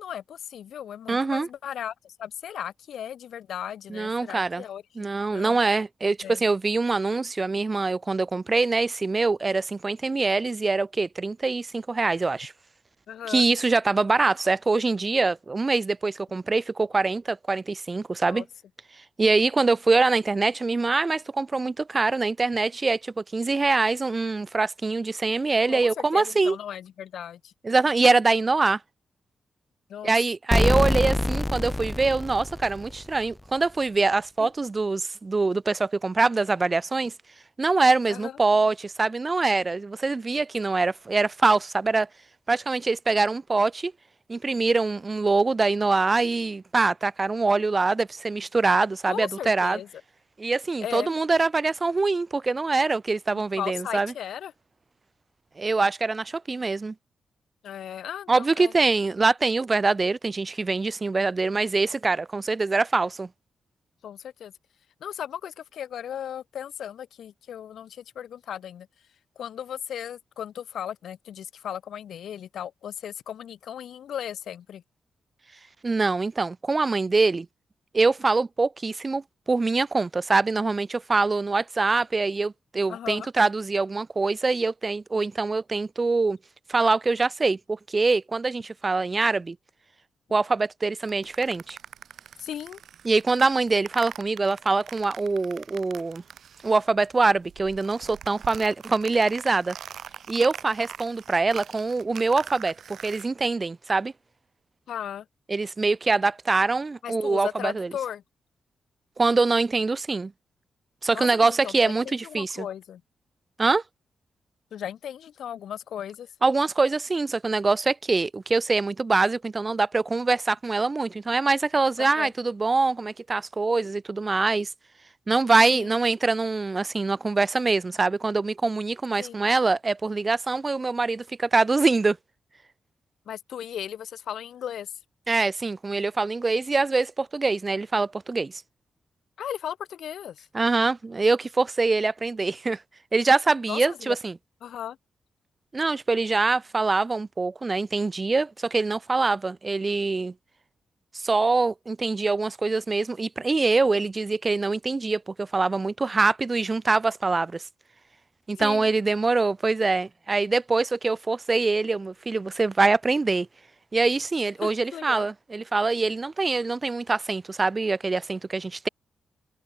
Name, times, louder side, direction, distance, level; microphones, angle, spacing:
voice 1, 0.0-5.6 6.2-6.4 13.1-13.5 18.3-18.4 25.7-27.5 29.9-30.1 34.4-34.5 38.1-38.3 49.0-49.9 50.8-51.1 53.6-54.5 57.6-58.7 64.0-64.5 65.0-68.9 69.3-74.8 82.9-83.3 92.4-92.8 104.9-105.3 107.0-108.2 111.1-111.7 112.0-113.0 114.7-116.3 122.0-122.3 125.7-125.9 129.2-129.4 133.3-134.9 139.4-140.5 143.7-144.2 144.6-145.0 158.6-158.9 164.6-165.3, left 9 dB, 85° left, 6.5 m, -36 dB
voice 2, 1.1-1.5 3.9-4.6 5.0-12.5 13.3-18.4 19.2-26.6 27.6-28.8 30.0-37.1 37.6-42.1 42.5-43.9 44.3-49.8 50.4-54.1 55.6-56.9 58.3-63.3 75.8-77.5 77.9-86.4 86.7-89.6 90.3-91.8 93.0-96.2 96.6-99.8 100.3-104.1 105.5-107.9 109.2-110.3 111.0-112.7 113.6-113.8 116.4-124.7 125.3-132.2 135.3-138.5 140.5-142.8 143.1-144.3 145.7-150.3 151.1-157.6 158.5-163.5 163.9-168.9, right 3 dB, 25° right, 0.4 m, -24 dB
sound 1, 30.5-33.2, left 1 dB, 10° left, 1.2 m, -25 dB
sound 2, 91.1-97.1 97.4-103.3, right 8 dB, 70° right, 3.5 m, -43 dB
wide cardioid pair, 155°, 0 cm